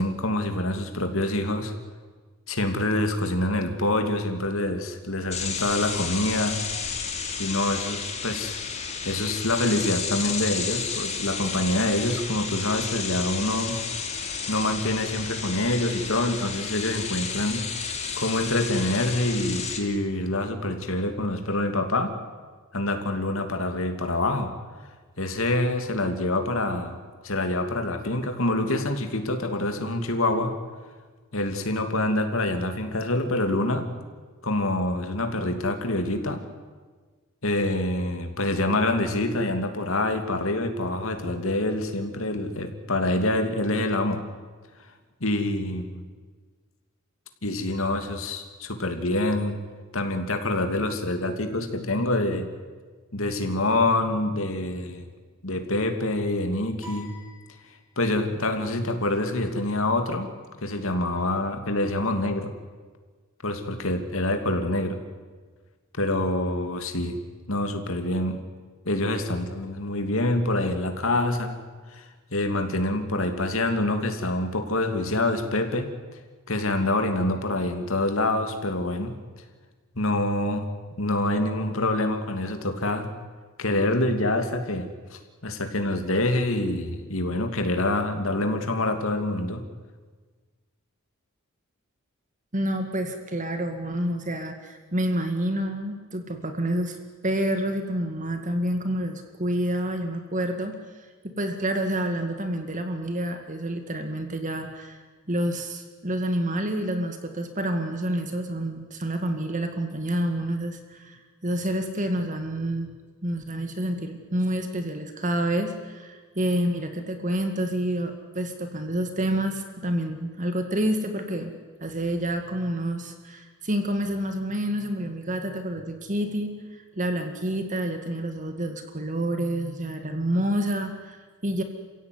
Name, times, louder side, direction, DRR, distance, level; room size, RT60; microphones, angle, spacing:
voice 1, 0.0-1.7 2.5-6.6 7.4-8.6 9.0-13.8 14.5-17.7 18.2-22.1 22.7-24.5 25.2-27.0 27.2-30.5 31.3-33.9 34.4-36.4 37.4-44.2 45.2-46.0 47.4-49.6 49.9-52.5 53.1-55.1 55.4-57.1 58.0-60.3 60.6-62.5 63.4-65.0 65.9-67.2 67.5-68.4 68.8-71.6 71.9-72.0 72.3-75.9 76.5-79.1 80.0-80.7 81.0-83.1 83.6-89.6, left 2 dB, 70° left, 6 dB, 2.8 m, -26 dB
sound 1, 5.3-19.8, left 6 dB, 30° left, 2.9 m, -32 dB
sound 2, 56.8-58.2, right 1 dB, 10° right, 6.6 m, -46 dB
voice 2, 92.5-97.0 97.2-100.8 101.2-105.0 105.3-112.9 113.2-121.5 121.8-131.6, right 1 dB, 35° right, 6 dB, 2.1 m, -28 dB
28.5 x 16.5 x 9.7 m, 1.4 s
head